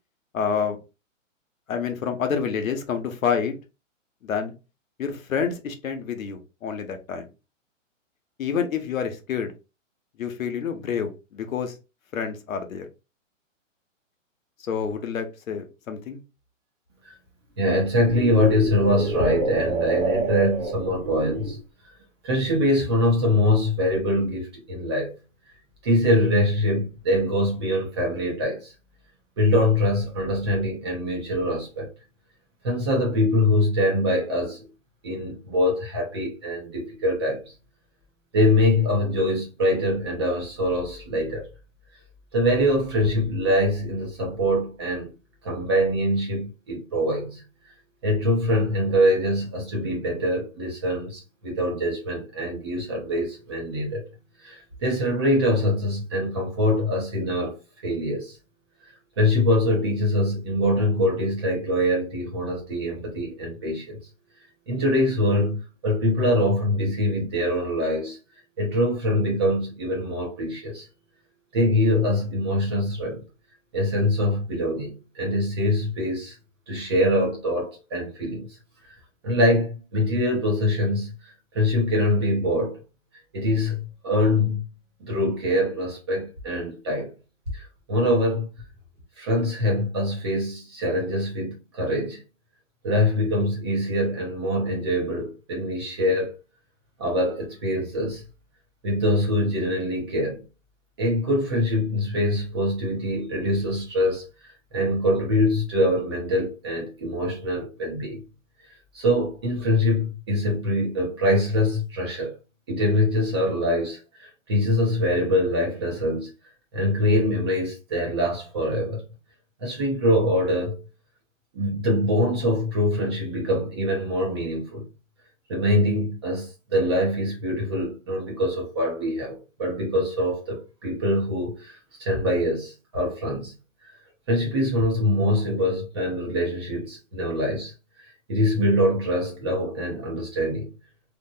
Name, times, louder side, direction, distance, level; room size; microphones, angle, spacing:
voice 1, 0.3-0.8 1.7-3.5 4.2-4.5 5.0-7.3 8.4-9.5 10.2-11.8 12.1-12.9 14.7-16.2, left 6 dB, 90° left, 0.8 m, -28 dB
sound 1, 14.8-14.9 17.8-21.6, right 3 dB, 60° right, 0.8 m, -29 dB
voice 2, 17.6-21.6 22.2-25.1 25.8-28.7 29.4-31.9 32.6-34.7 35.0-37.4 38.3-41.4 42.3-45.1 45.4-47.4 48.0-54.0 54.4-57.5 57.8-58.4 59.2-64.0 64.7-68.2 68.6-70.8 71.5-73.2 73.7-76.4 76.7-78.5 78.8-78.9 79.2-82.8 83.3-84.7 85.0-87.1 87.5-88.5 89.2-92.2 92.8-96.3 97.0-98.2 98.8-100.4 101.0-108.2 108.9-112.3 112.7-116.3 116.7-119.0 119.6-120.8 121.5-124.9 125.5-133.5 133.8-134.0 134.3-140.7, left 1 dB, 20° right, 0.5 m, -24 dB
2.9 x 2.1 x 2.6 m
hypercardioid pair, 160°, 39 cm